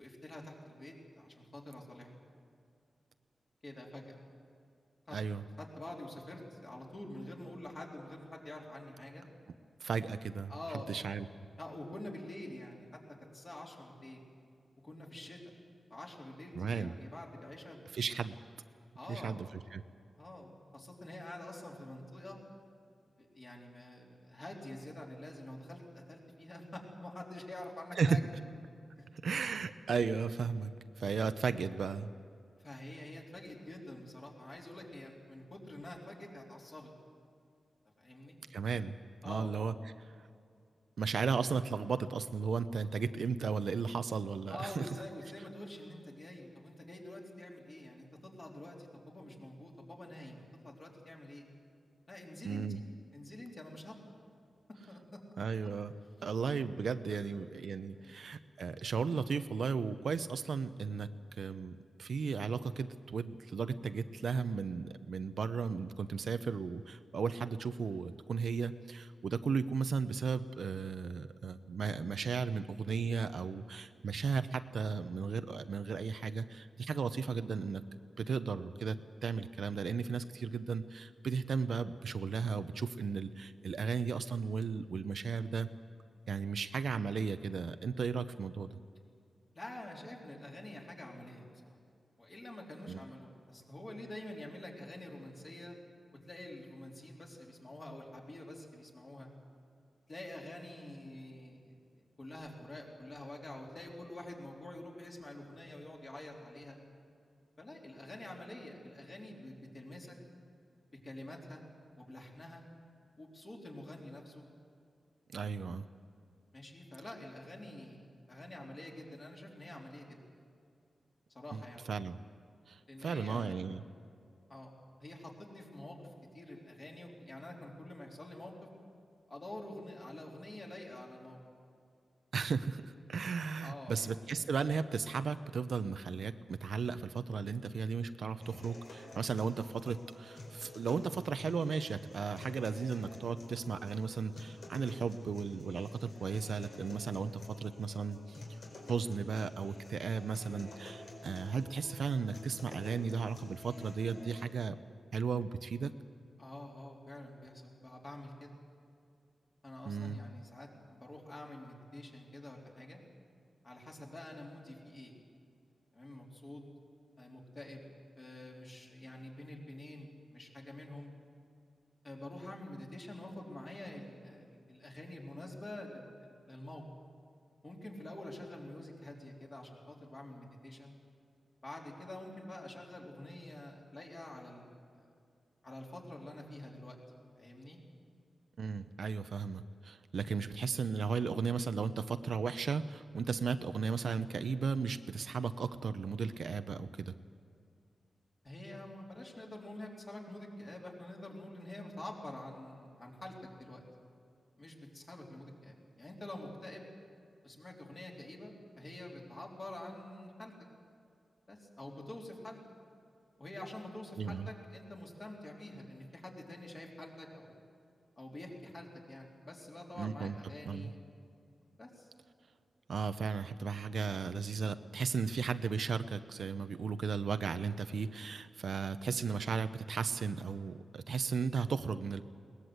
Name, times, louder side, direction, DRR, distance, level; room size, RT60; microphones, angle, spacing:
voice 1, 0.0-2.1 3.6-4.2 5.1-5.2 5.6-9.2 10.5-10.9 11.6-13.0 13.3-14.2 14.8-15.4 15.9-17.8 19.0-19.4 20.2-22.4 23.2-28.2 29.0-29.1 32.6-36.9 38.0-38.4 39.2-39.5 44.5-51.5 52.1-52.8 53.1-53.9 54.9-55.2 57.1-57.4 57.9-58.1 89.5-91.5 92.2-95.8 96.1-99.3 100.1-101.8 102.2-106.8 107.6-110.2 110.9-111.6 112.0-112.6 113.2-114.4 116.5-120.2 121.3-121.8 122.9-123.6 124.5-124.7 125.0-128.5 129.3-131.4 133.6-134.2 156.4-158.5 159.6-163.0 163.6-165.1 165.9-166.6 167.2-167.8 168.2-171.1 172.0-176.8 177.6-180.9 181.6-185.1 185.6-187.0 187.4-187.8 198.4-203.8 204.6-206.9 207.4-210.5 211.5-212.6 213.4-217.6 218.2-221.0 221.8-222.1, left 1 dB, 30° left, -1 dB, 3.5 m, -47 dB
voice 2, 5.1-5.4 9.8-10.5 10.9-11.3 16.5-16.9 17.9-18.3 19.1-19.8 28.0-28.2 29.2-30.7 31.0-32.1 38.5-39.0 39.2-40.2 41.0-44.9 52.4-52.8 55.4-55.9 56.2-77.8 78.2-85.7 86.3-88.8 92.9-93.0 115.3-115.8 121.5-121.6 121.9-122.2 122.7-123.8 132.3-148.4 148.9-154.8 155.1-155.9 159.9-160.2 188.6-197.1 214.2-214.5 220.0-220.3 220.6-220.9 222.9-232.2, right 5 dB, 70° right, 11 dB, 0.7 m, -35 dB
sound 1, 138.4-154.4, left 2 dB, 65° left, 4.8 m, -50 dB
21.5 x 19.5 x 7.9 m, 2.3 s
wide cardioid pair, 170°, 0 cm